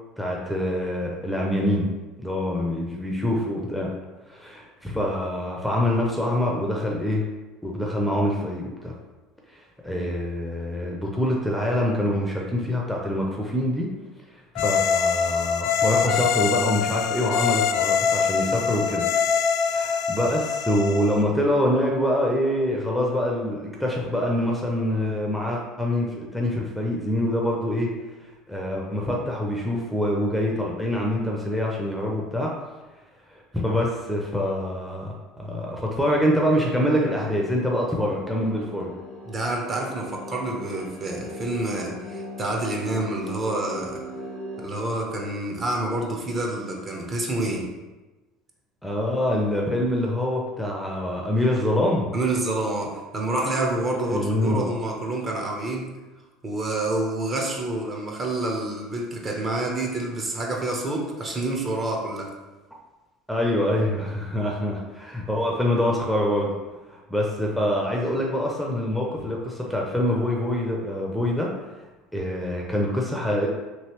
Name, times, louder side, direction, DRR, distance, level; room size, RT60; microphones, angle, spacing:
voice 1, 0.2-1.9 2.2-3.9 4.3-7.2 7.6-8.9 9.5-13.9 14.6-19.1 19.6-27.9 28.5-32.5 33.3-38.9 48.8-52.1 54.1-54.6 63.3-66.5 66.9-71.5 72.1-73.5, left 1 dB, ahead, -2 dB, 0.5 m, -25 dB
sound 1, 14.5-21.2, left 6 dB, 70° left, 0.4 m, -24 dB
sound 2, 37.1-44.6, equal, 80° right, 1.4 m, -39 dB
voice 2, 39.3-44.0 44.6-47.7 52.1-55.9 56.4-62.3, right 2 dB, 35° right, 0 dB, 0.8 m, -28 dB
3.1 x 2.7 x 3.0 m, 1.2 s
supercardioid pair, 95°, 0 cm